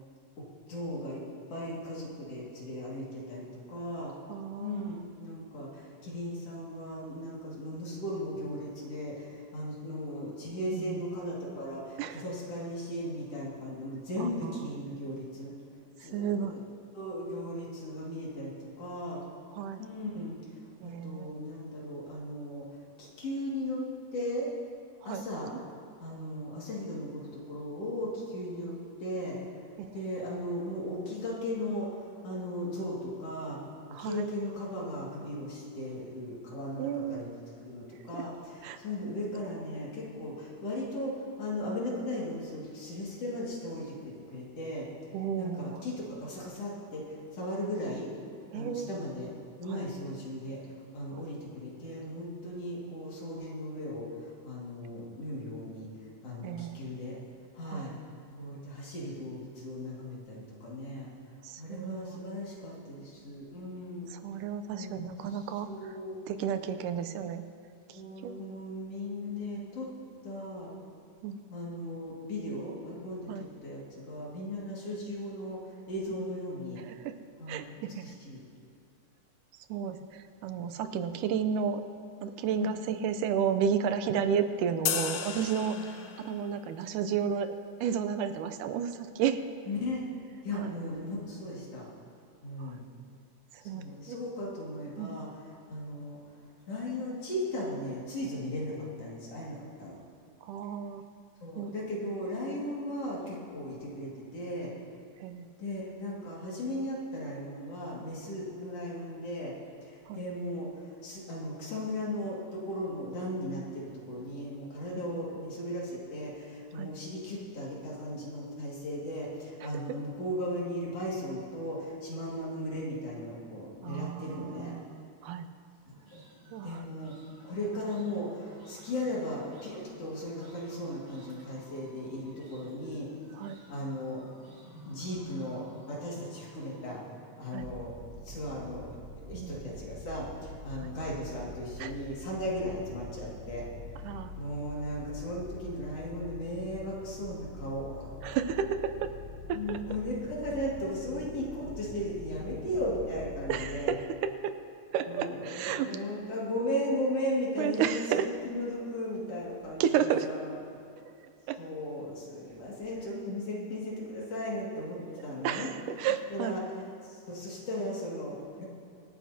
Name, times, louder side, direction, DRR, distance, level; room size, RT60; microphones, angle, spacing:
voice 1, 0.4-1.2 1.5-4.1 4.6-15.6 16.0-16.6 16.9-19.2 19.8-20.4 20.8-22.7 23.0-23.9 24.1-24.5 25.0-25.5 26.0-29.4 29.9-33.6 33.9-44.9 45.4-47.1 47.3-48.1 48.5-49.3 49.6-50.6 50.9-55.9 56.2-57.2 57.5-57.9 58.3-61.1 61.6-64.1 64.7-65.0 65.3-65.4 65.6-66.3 67.9-69.9 70.2-70.7 71.5-76.8 77.4-77.7 78.0-78.4 82.5-82.7 85.7-85.8 89.7-90.0 90.4-91.9 92.4-92.8 93.6-95.3 95.7-96.2 96.7-100.0 101.4-104.7 105.6-109.5 109.8-124.8 125.9-126.0 126.6-127.1 127.4-133.1 133.7-134.2 134.9-137.0 137.4-137.9 138.2-139.0 139.2-143.6 144.3-148.2 149.5-154.0 155.1-158.0 158.2-159.8 160.2-160.8 161.6-165.7 166.3-166.6 167.0-168.7, left 1 dB, 55° left, -4 dB, 3.0 m, -37 dB
voice 2, 4.3-5.0 10.7-11.0 12.0-12.2 14.2-14.7 16.0-16.5 19.5-19.8 20.8-21.3 25.0-25.2 29.8-30.0 33.9-34.3 36.8-37.3 38.1-38.3 38.6-38.8 45.1-45.8 48.5-48.9 49.7-49.8 51.1-51.2 56.4-56.8 57.7-57.8 61.4-62.2 64.1-65.7 66.3-67.4 67.9-68.4 71.2-71.4 73.3-73.5 76.8-77.2 77.5-78.1 79.7-81.8 82.2-87.5 87.8-89.4 90.5-90.8 92.6-92.7 93.5-94.2 95.0-95.3 100.4-101.0 101.6-101.7 105.2-105.5 110.1-110.2 115.0-115.2 116.8-116.9 119.6-119.7 123.8-125.5 126.5-126.9 133.4-133.6 137.5-137.7 139.3-139.7 141.8-141.9 144.0-144.3 148.2-149.1 149.5-149.8 153.5-154.5 154.9-155.9 157.6-158.3 159.8-160.3 161.0-161.1 161.5-161.6 164.7-164.8 165.4-166.6, right 8 dB, 85° right, 10 dB, 2.2 m, -32 dB
sound 1, 84.9-86.5, left 9 dB, 80° left, 1.4 m, -34 dB
sound 2, 125.8-137.9, equal, 40° right, 3.5 m, -54 dB
sound 3, 137.6-154.0, left 2 dB, 65° right, 1.2 m, -45 dB
25.5 x 9.3 x 2.8 m, 2.6 s
omnidirectional pair, 3.6 m